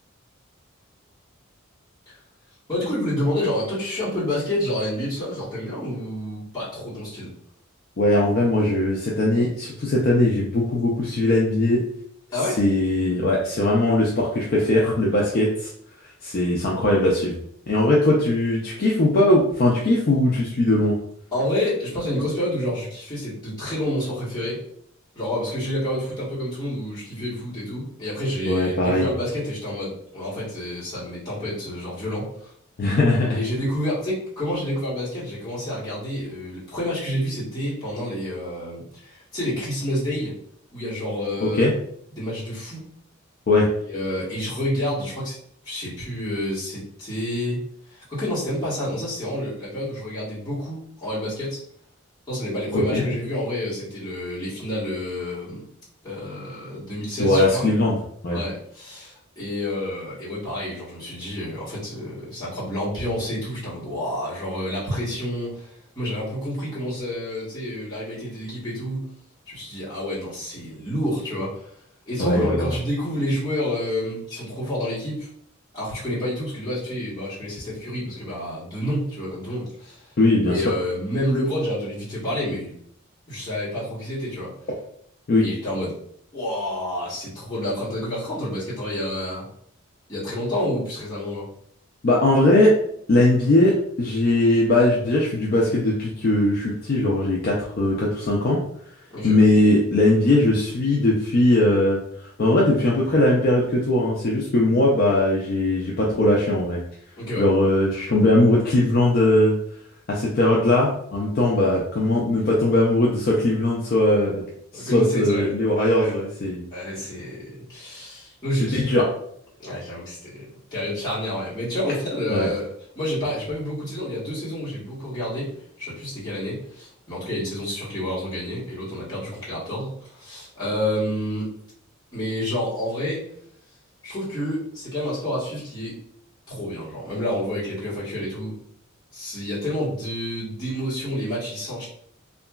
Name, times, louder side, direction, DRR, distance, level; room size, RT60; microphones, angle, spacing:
voice 1, 2.7-7.3 12.3-12.6 21.3-24.6 25.1-32.5 33.1-40.3 40.7-41.7 42.1-42.8 43.7-45.4 45.6-47.6 47.9-51.6 52.3-55.7 56.0-57.7 58.3-69.1 69.5-71.7 72.1-75.3 75.7-80.1 80.4-82.7 83.3-84.5 85.4-85.9 86.3-89.4 90.1-91.5 99.1-99.4 107.2-107.5 114.7-115.5 115.8-116.1 116.7-118.8 119.6-120.4 120.7-122.7 123.0-125.5 125.8-131.5 132.1-133.2 134.0-136.0 136.5-138.6 139.1-141.9, left 1 dB, 20° left, -10 dB, 1.2 m, -29 dB
voice 2, 8.0-11.8 12.6-15.7 16.2-17.4 17.7-21.0 28.5-29.1 32.8-33.4 41.4-41.7 43.5-43.7 52.7-53.0 57.2-58.0 58.2-58.4 72.2-72.7 80.2-80.6 85.3-85.5 92.0-92.7 93.1-98.6 99.2-102.0 102.4-106.8 107.4-109.5 110.1-114.4 114.7-116.7 118.7-119.0 122.3-122.5, left 1 dB, 45° left, -3 dB, 0.4 m, -20 dB
2.8 x 2.4 x 2.2 m, 0.67 s
head